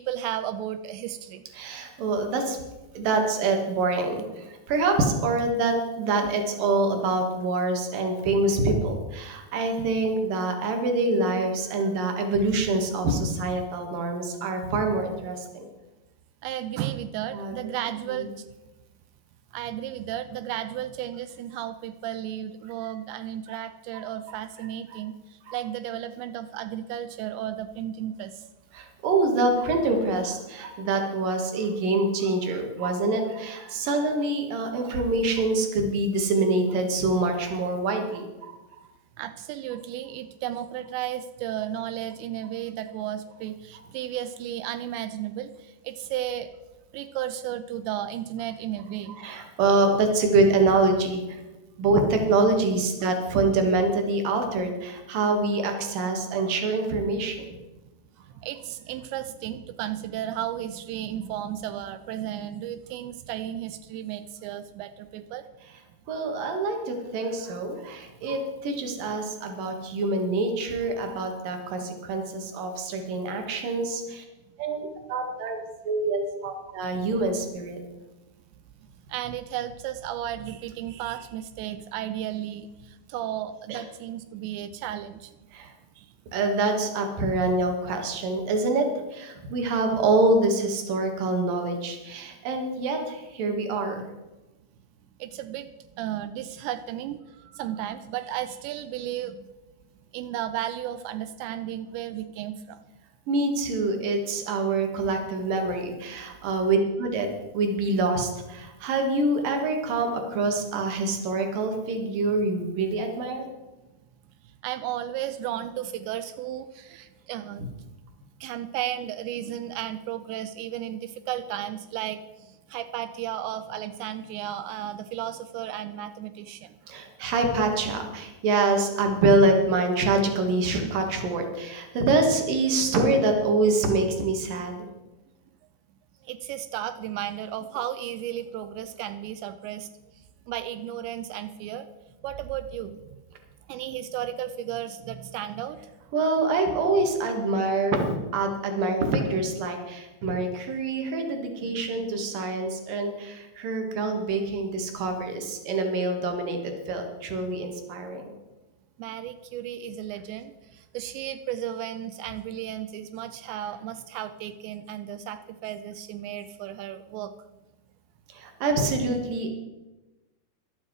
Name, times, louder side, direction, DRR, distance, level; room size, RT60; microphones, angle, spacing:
voice 1, 0.0-1.4 6.2-6.3 16.4-18.3 19.5-28.5 39.2-46.5 46.9-49.3 58.2-65.4 73.5-73.6 79.1-85.3 86.0-86.1 95.2-95.7 96.0-99.5 100.1-102.8 114.6-117.6 118.4-126.8 136.2-139.9 140.5-141.9 142.2-143.2 143.7-145.9 151.6-152.2 159.0-167.3, right 11 dB, 85° right, 10 dB, 2.9 m, -34 dB
voice 2, 1.6-2.6 2.9-15.7 17.3-17.5 23.5-23.6 24.3-24.4 24.9-25.0 25.5-25.6 28.7-38.8 49.1-51.4 51.8-57.5 66.1-74.2 74.6-77.8 83.7-83.8 85.5-85.7 86.3-94.0 103.3-107.3 107.5-113.5 126.9-134.8 146.1-158.2 168.3-169.5, right 2 dB, 55° right, 4 dB, 3.1 m, -25 dB
15.0 x 12.0 x 4.8 m, 1.1 s
omnidirectional pair, 5.1 m